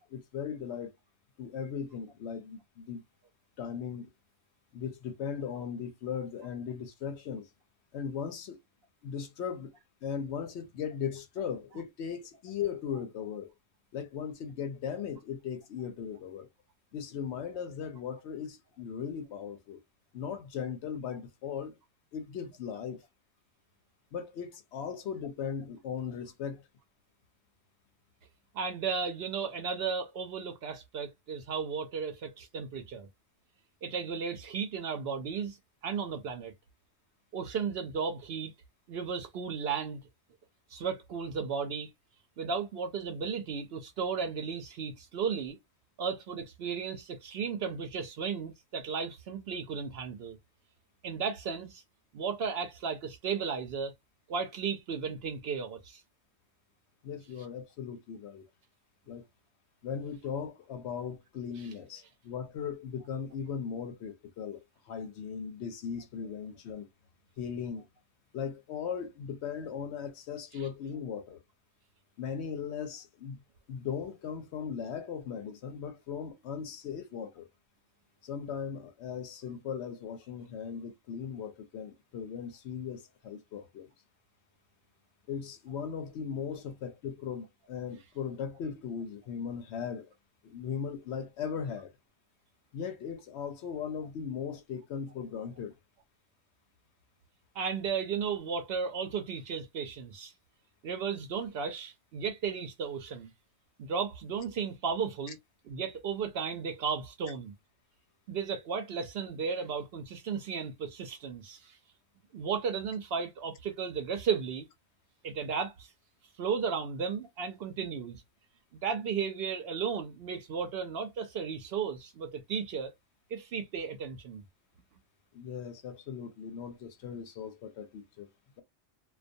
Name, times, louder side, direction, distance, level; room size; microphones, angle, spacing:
voice 1, 0.1-0.9 1.4-3.0 3.6-4.1 4.7-7.5 7.9-8.6 9.0-9.7 10.0-13.5 13.9-16.5 16.9-19.8 20.1-21.7 22.1-23.0 24.1-26.6 57.0-58.4 59.1-59.2 59.8-66.9 67.4-67.8 68.3-71.4 72.2-73.4 73.7-77.5 78.2-83.9 85.3-90.1 90.4-91.9 92.7-95.7 125.3-128.3, left 7 dB, 70° left, 0.8 m, -38 dB
voice 2, 28.5-33.1 33.8-35.6 35.8-36.5 37.3-38.5 38.9-40.0 40.7-41.9 42.4-45.6 46.0-50.4 51.0-51.8 52.1-53.9 54.3-56.0 61.6-61.7 70.5-70.7 97.5-100.3 100.8-103.3 103.8-105.4 105.7-107.5 108.3-111.8 112.3-114.7 115.2-115.9 116.4-118.2 118.8-122.9 123.3-124.4, right 6 dB, 65° right, 0.7 m, -34 dB
2.3 x 2.2 x 2.6 m
omnidirectional pair, 1.3 m